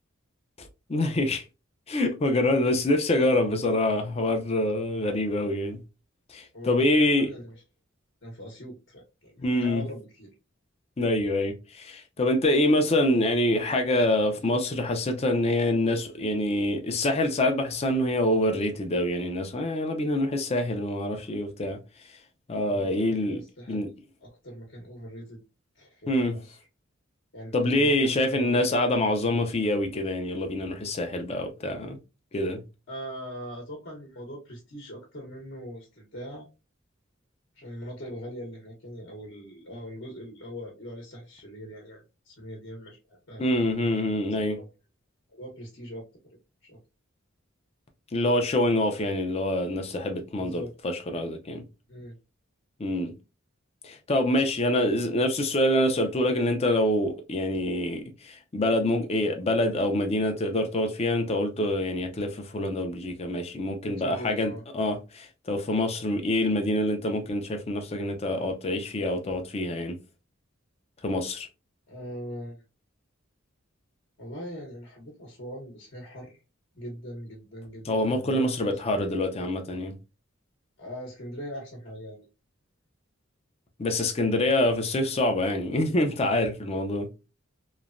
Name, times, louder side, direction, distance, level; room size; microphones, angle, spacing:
voice 1, 0.6-1.4 1.9-5.8 6.3-7.3 9.4-9.8 11.0-21.8 22.5-23.9 26.1-26.4 27.5-32.0 32.3-32.6 43.4-44.6 48.1-51.6 52.8-53.1 53.8-70.0 71.0-71.5 77.9-80.0 83.8-87.1, left 1 dB, 30° left, 0.5 m, -26 dB
voice 2, 6.5-7.6 8.2-10.3 22.7-23.9 24.2-25.4 25.7-26.6 27.3-28.6 32.9-36.5 37.6-43.4 45.3-46.0 46.6-46.8 50.4-50.7 51.9-52.1 63.8-64.6 71.9-72.6 74.2-76.4 76.7-78.8 79.1-79.2 80.8-82.2, equal, 60° left, 1.0 m, -41 dB
3.0 x 2.1 x 2.4 m
head